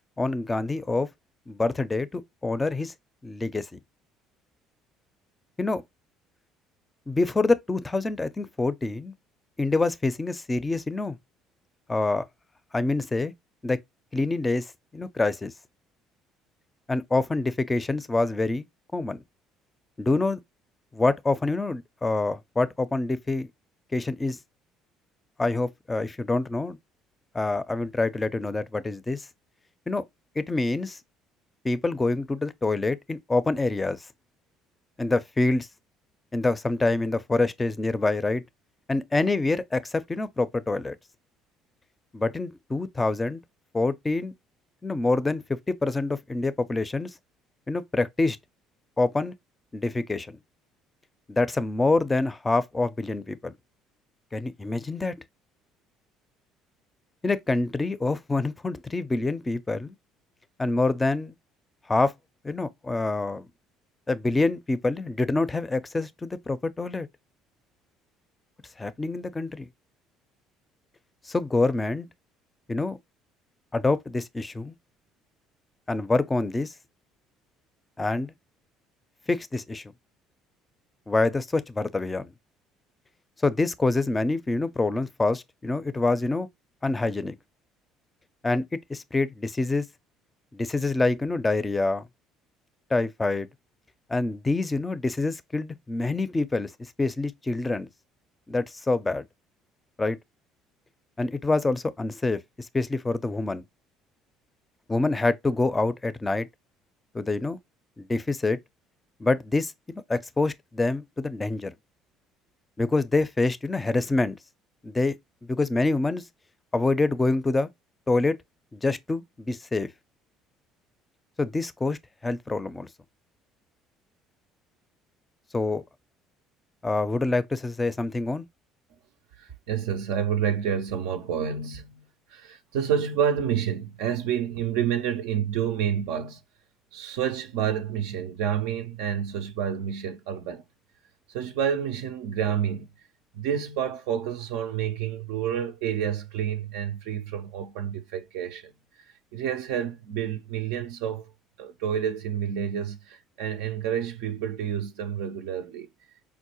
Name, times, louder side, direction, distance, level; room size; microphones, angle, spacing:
voice 1, 0.2-1.1 1.5-2.9 3.2-3.8 5.6-5.8 7.1-9.1 9.6-11.2 11.9-12.2 12.7-13.3 13.6-13.8 14.1-15.5 16.9-18.6 18.9-19.2 20.0-20.4 20.9-23.5 23.9-24.4 25.4-26.8 27.3-29.3 29.9-30.0 30.4-31.0 31.6-34.1 35.0-35.7 36.3-38.4 38.9-41.0 42.1-43.4 43.7-44.3 44.8-47.1 47.7-48.4 49.0-49.3 49.7-50.3 51.3-53.5 54.3-55.1 57.2-59.9 60.6-61.3 61.9-62.1 62.4-63.5 64.1-67.1 68.8-69.7 71.2-72.1 72.7-73.0 73.7-74.7 75.9-76.7 78.0-78.3 79.3-79.9 81.1-82.3 83.4-86.5 86.8-87.4 88.4-88.6 88.9-89.9 90.5-92.0 92.9-93.5 94.1-96.7 97.0-97.9 98.5-99.3 100.0-100.2 101.2-103.6 104.9-106.5 107.1-107.6 108.0-108.6 109.2-111.7 112.8-114.4 114.8-115.2 115.5-116.2 116.7-117.7 118.1-118.4 118.7-119.9 121.4-122.9 125.5-125.8 126.8-128.4, left 3 dB, 20° left, 0.4 m, -26 dB
voice 2, 129.4-132.0 132.3-136.4 136.9-140.6 141.3-142.9 143.3-149.0 149.3-151.3 151.6-155.9, right 8 dB, 80° right, 0.3 m, -29 dB
4.6 x 2.1 x 2.8 m
hypercardioid pair, 65°, 0 cm